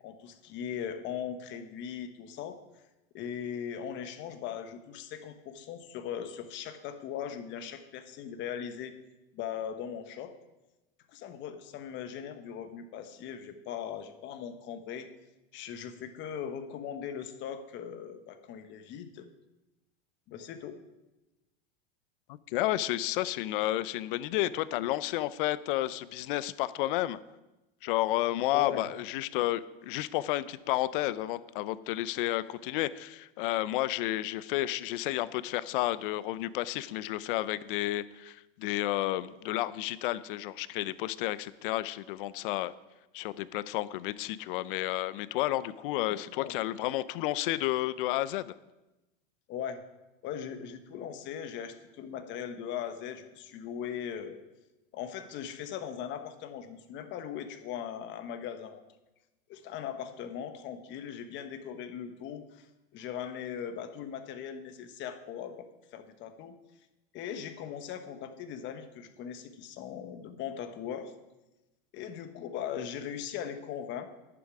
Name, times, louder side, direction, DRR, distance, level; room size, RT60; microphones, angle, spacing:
voice 1, 0.0-2.6 3.1-8.9 9.3-10.3 11.1-15.1 15.5-19.3 20.3-20.8 28.5-28.8 46.1-46.5 49.5-49.8 50.2-54.4 54.9-58.8 59.5-62.7 62.9-66.6 67.1-71.1 71.9-74.1, left 8 dB, 40° left, 8 dB, 1.2 m, -39 dB
voice 2, 22.3-27.2 27.8-42.7 43.1-48.6, left 15 dB, 60° left, 17 dB, 0.6 m, -31 dB
11.0 x 9.6 x 4.8 m, 1.0 s
supercardioid pair, 135°, 29 cm